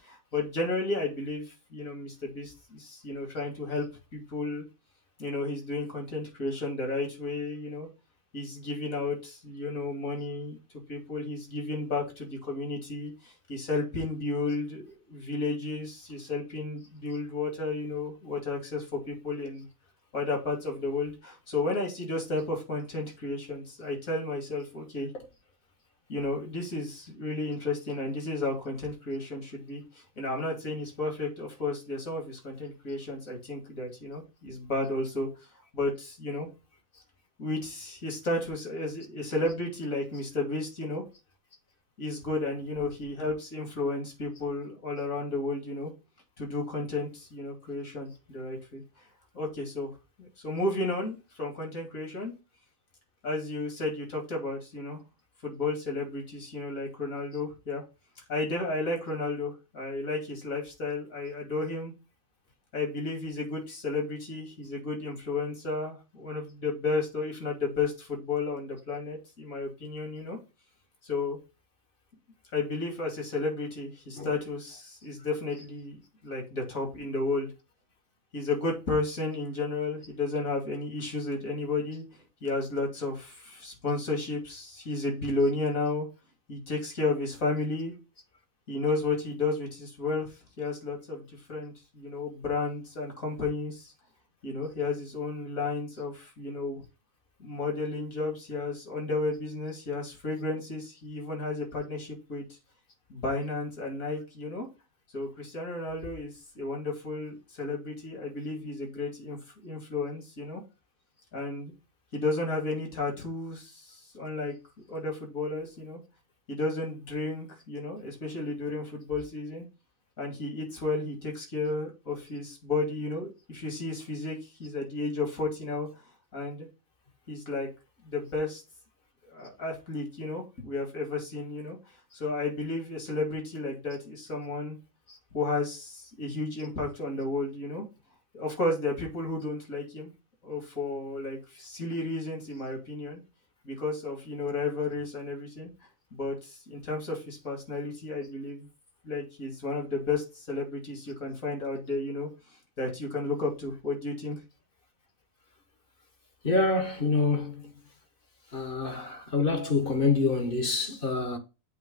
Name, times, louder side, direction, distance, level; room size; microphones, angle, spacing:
voice 1, 0.0-3.9 4.1-4.6 5.2-7.9 8.3-10.6 10.9-19.7 20.1-25.2 26.1-29.8 30.2-35.3 35.7-36.5 37.4-41.0 42.0-45.9 46.4-48.8 49.3-49.9 50.2-52.3 53.2-55.0 55.4-57.8 58.3-61.9 62.7-70.4 71.0-71.4 72.5-77.5 78.3-82.0 82.4-86.1 86.5-87.9 88.7-90.3 90.6-91.2 91.5-93.9 94.4-96.8 97.4-102.4 103.1-104.7 105.1-110.6 111.3-111.7 112.1-114.5 114.9-116.0 116.5-119.6 120.2-125.9 126.3-126.7 127.3-127.7 128.0-128.6 129.2-131.8 132.1-134.8 135.3-137.9 138.3-140.1 140.4-143.2 143.6-145.7 146.1-148.7 149.0-152.3 152.8-154.4, left 3 dB, 70° left, 3.0 m, -33 dB
voice 2, 156.4-157.7 158.5-161.4, left 3 dB, 45° left, 1.2 m, -26 dB
8.1 x 2.9 x 5.4 m
omnidirectional pair, 1.4 m